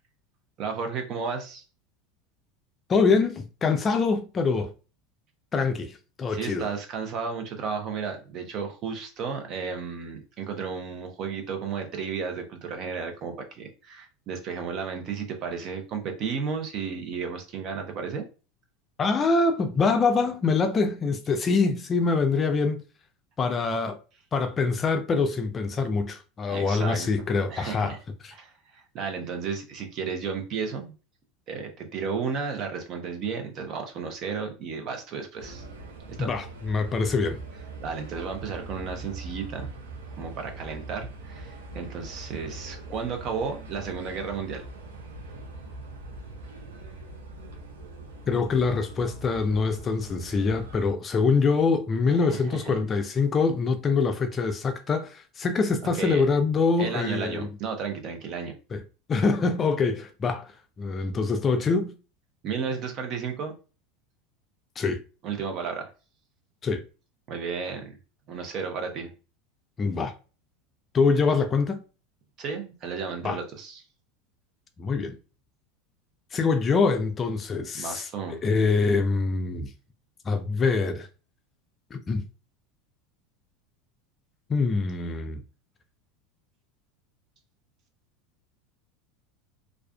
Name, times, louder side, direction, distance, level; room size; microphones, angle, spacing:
voice 1, 0.6-1.6 6.3-18.3 26.5-27.1 27.5-28.0 28.3-30.9 31.5-35.6 36.2-36.3 37.8-39.7 40.2-44.6 52.3-52.8 56.0-56.2 56.8-58.5 62.4-63.5 65.2-65.9 67.3-68.0 68.3-69.1 72.4-73.8 77.7-78.4, right 5 dB, 50° right, 0.7 m, -33 dB
voice 2, 2.9-4.7 5.5-6.7 19.0-22.8 23.4-24.0 24.3-28.0 28.2-28.3 36.2-37.4 48.3-57.5 58.7-58.8 59.1-60.5 60.8-61.9 64.8-65.0 66.6-66.8 69.8-70.1 70.9-71.8 73.2-73.4 74.8-75.2 76.3-79.7 80.3-81.1 81.9-82.3 84.5-85.4, left 4 dB, 30° left, 0.4 m, -24 dB
sound 1, 35.4-50.9, right 2 dB, 85° right, 0.6 m, -42 dB
2.4 x 2.3 x 2.2 m
hypercardioid pair, 90°, 0 cm